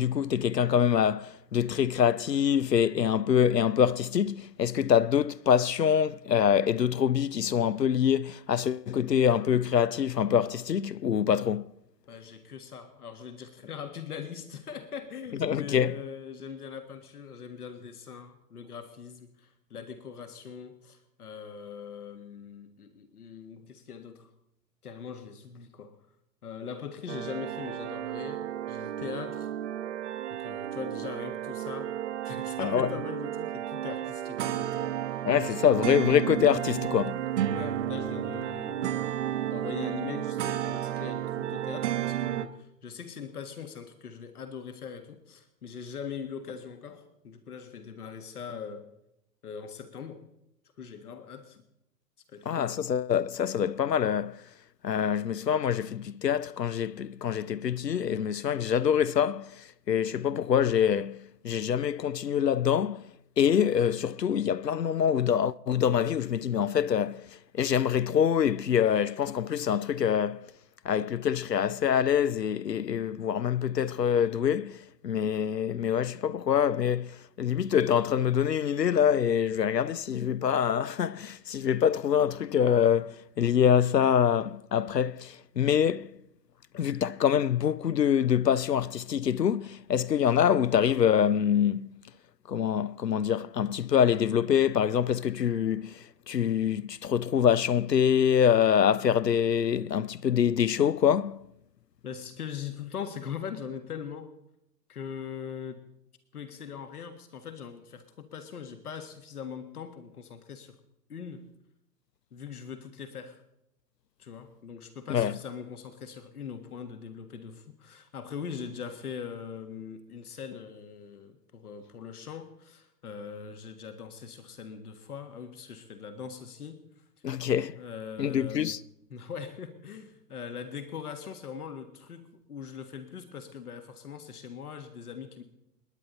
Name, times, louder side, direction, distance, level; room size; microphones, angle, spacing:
voice 1, 0.0-11.7 15.4-16.0 32.6-32.9 35.2-37.3 52.5-54.4 54.8-63.1 63.4-67.3 67.5-70.5 70.8-86.1 86.7-91.9 92.5-101.5 115.1-115.4 127.2-127.8 128.2-128.8, left 8 dB, 80° left, 0.7 m, -25 dB
voice 2, 12.1-24.3 24.8-26.0 26.4-29.5 30.3-31.9 32.2-35.9 37.5-48.9 49.4-50.2 50.8-51.6 52.3-52.7 102.0-104.3 104.9-105.9 106.3-110.8 111.1-111.5 112.3-113.4 114.2-126.8 127.7-128.8 129.1-135.4, left 7 dB, 65° left, 1.9 m, -41 dB
sound 1, 27.1-42.4, right 11 dB, 45° right, 1.0 m, -32 dB
29.0 x 10.0 x 4.0 m
figure-of-eight pair, 115°, 49 cm